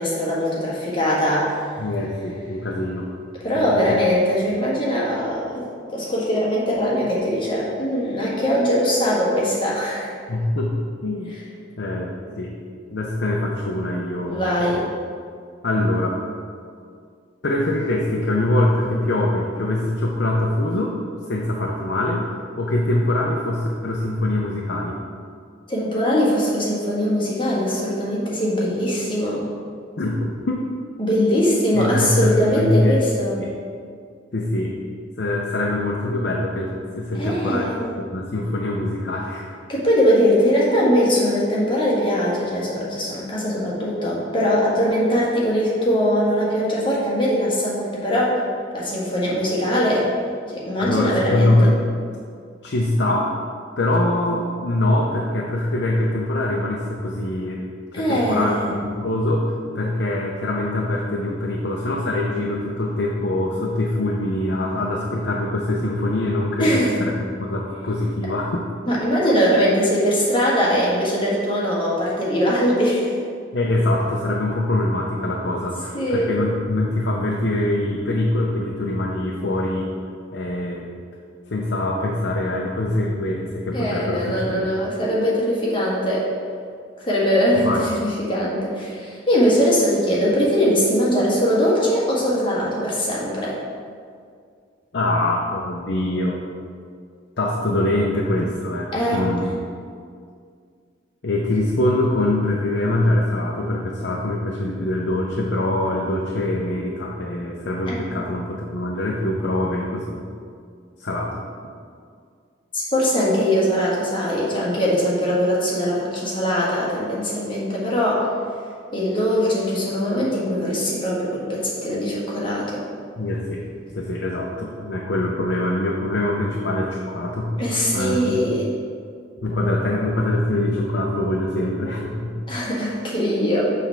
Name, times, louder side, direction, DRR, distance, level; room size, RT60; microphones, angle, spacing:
voice 1, 0.0-1.5 3.4-5.6 5.9-10.1 11.3-11.4 14.3-14.8 25.7-29.5 31.0-33.4 37.2-37.8 39.7-48.4 48.7-50.1 50.5-51.7 57.9-58.7 66.6-67.0 68.8-73.1 75.9-76.3 83.7-86.3 87.0-93.6 98.9-99.2 107.9-108.0 112.7-118.3 118.9-122.8 127.6-128.7 132.5-133.7, equal, 30° left, -6 dB, 1.5 m, -21 dB
voice 2, 1.8-3.1 3.5-4.0 10.3-10.7 11.0-11.4 11.8-12.5 12.9-14.9 15.6-16.2 17.4-21.0 21.3-22.2 22.6-25.0 30.0-30.6 31.7-32.9 33.4-33.5 34.3-34.7 35.2-39.6 50.8-51.8 52.6-53.3 53.8-57.6 57.9-59.5 59.7-68.7 69.2-69.3 73.5-79.9 80.3-80.9 81.5-84.7 87.6-87.8 94.9-96.4 97.4-99.5 101.2-110.2 111.0-111.4 123.2-123.6 123.9-127.5 127.8-128.4 129.4-132.3, left 1 dB, 65° left, -2 dB, 0.7 m, -23 dB
6.9 x 3.5 x 5.8 m, 2.2 s
head